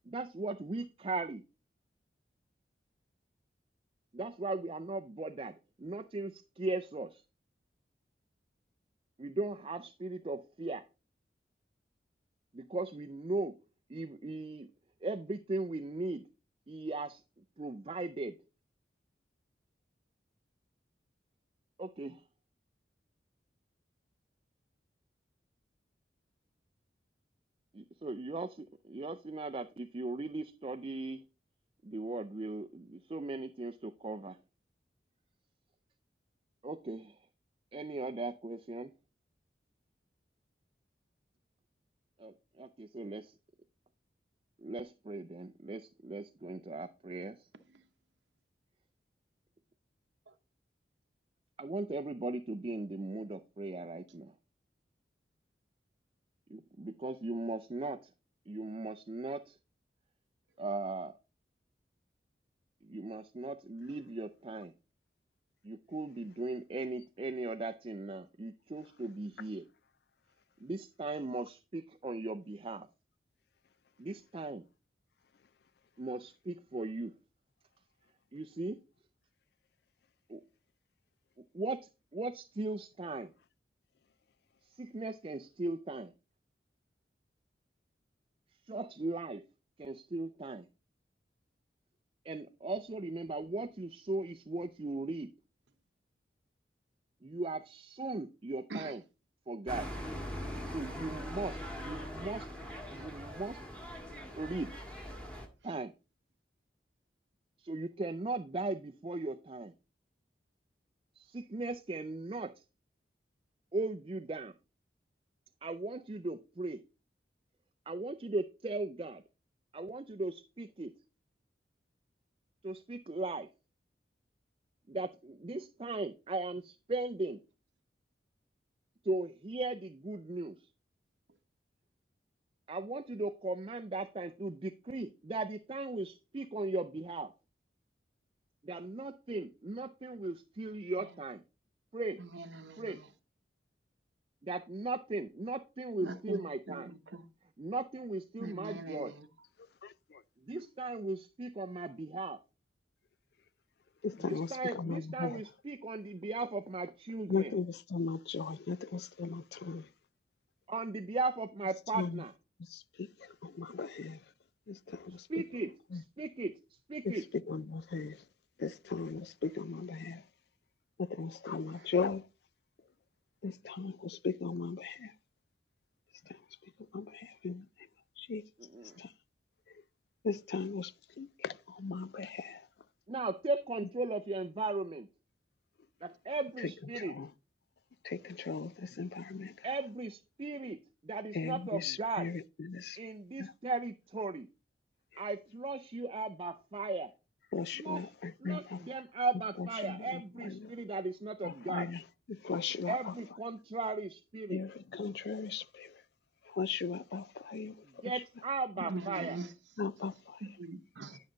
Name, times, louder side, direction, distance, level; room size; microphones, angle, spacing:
voice 1, 0.1-1.4 4.1-7.2 9.2-10.8 12.5-13.6 13.9-14.7 15.0-16.3 16.7-17.2 17.6-18.4 21.8-22.2 27.7-31.2 31.8-34.4 36.6-37.2 37.7-38.9 42.2-43.3 44.6-47.5 51.6-54.3 56.5-58.1 58.5-59.6 60.6-61.1 62.8-64.7 65.6-69.7 70.6-72.9 74.0-74.6 76.0-77.1 78.3-78.8 80.3-80.4 81.5-83.3 84.8-86.1 88.7-89.5 89.8-90.7 92.2-95.3 97.2-99.0 99.5-99.9 100.7-102.5 102.9-103.6 104.3-104.7 105.6-105.9 107.6-109.7 111.1-112.5 113.7-114.5 115.6-116.8 117.9-119.2 119.7-120.9 122.6-123.5 124.9-127.4 129.0-130.6 132.7-137.3 138.6-141.4 141.9-142.2 142.8-143.0 144.4-146.9 147.6-149.1 150.4-152.4 154.2-157.5 160.7-162.3 165.3-167.2 178.6-179.0 183.1-185.1 186.0-187.2 189.6-192.3 193.0-194.5 195.2-197.1 197.8-198.1 198.4-201.9 202.9-204.6 207.8-209.4, right 2 dB, 30° right, 0.4 m, -38 dB
sound 1, 99.7-105.5, equal, 5° left, 1.6 m, -42 dB
voice 2, 142.2-143.0 146.0-147.2 148.4-149.3 171.7-171.9 208.9-209.5 210.4-211.2, right 2 dB, 90° right, 0.9 m, -42 dB
voice 3, 149.8-150.2 154.0-155.4 157.3-159.9 162.0-162.2 162.7-163.1 163.4-164.2 164.7-165.3 165.9-166.0 167.0-167.1 167.5-168.2 168.6-170.2 171.0-172.2 173.4-175.1 176.3-176.4 176.9-177.7 178.2-178.4 179.0-179.1 180.2-180.9 181.2-182.6 186.6-187.3 188.0-189.5 191.3-193.0 197.5-198.8 199.6-200.7 201.4-202.0 202.3-203.0 204.5-205.9 206.5-207.7 208.8-208.9 209.8-210.4, left 5 dB, 65° left, 0.4 m, -37 dB
10.5 x 6.4 x 3.8 m
head